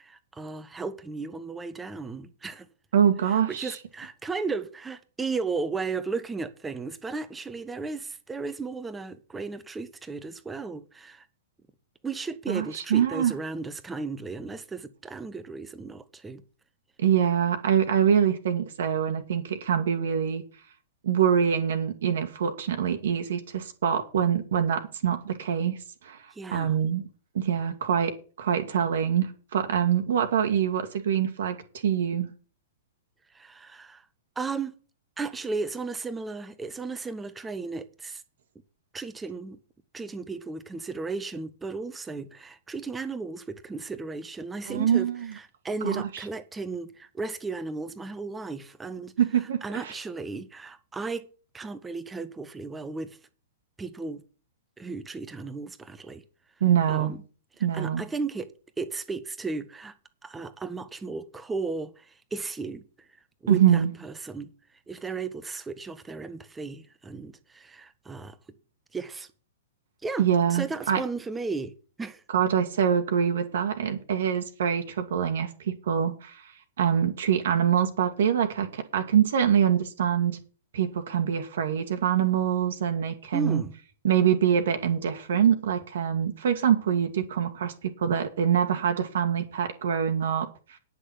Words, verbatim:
are helping you on the way down. Oh Which is gosh. kind of Eeyore way of looking at things, but actually there is there is more than a grain of truth to it as well. We should be able to Gosh, treat those yeah. around us kindly, unless there's a damn good reason not to. Yeah, I, I really think so. And I think it can be really worrying and, you know, fortunately easy to spot when when that's not the case. Yeah. Um, yeah, quite quite telling. But um, what about you? What's a green flag to you? Um, Actually, it's on a similar it's on a similar train. It's treating treating people with consideration, but also treating animals with consideration. I seem to have Mm, ended up gosh. collecting rescue animals my whole life, and and actually, I can't really cope awfully well with people who treat animals badly. Um, No, and I no. think it it speaks to a, a much more core issue with that Hmm. person if they're able to switch off their empathy and uh, yes, yeah. So Yeah, that's I one for me. God, I so agree with that. It, it is very troubling if people um, treat animals badly. Like I can, I can certainly understand people can be afraid of animals and they can Mm, maybe be a bit indifferent. Like, um, for example, you do come across people that they never had a family pet growing up.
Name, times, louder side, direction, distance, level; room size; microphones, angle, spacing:
voice 1, 0.0-2.7 3.5-11.3 12.0-16.4 26.3-26.8 33.3-34.0 34.4-34.8 35.2-38.2 38.9-39.6 39.9-45.1 45.6-49.1 49.6-53.2 53.8-54.2 54.8-56.2 56.9-57.2 57.6-58.5 58.8-59.9 60.2-62.8 63.4-64.5 64.9-68.4 68.9-69.3 70.0-71.7 72.0-72.2 83.3-83.7, right 4 dB, 10° right, 1.1 m, -35 dB
voice 2, 2.9-3.8 12.5-13.3 17.0-20.4 21.0-26.2 26.5-27.0 27.3-31.6 31.8-32.3 44.7-45.3 45.8-46.1 49.2-50.0 56.6-57.1 57.6-58.0 63.5-63.9 70.2-71.0 72.3-76.5 76.8-80.4 80.7-83.6 84.0-90.5, right 8 dB, 60° right, 1.6 m, -25 dB
9.8 x 6.4 x 7.6 m
figure-of-eight pair, 105°, 0 cm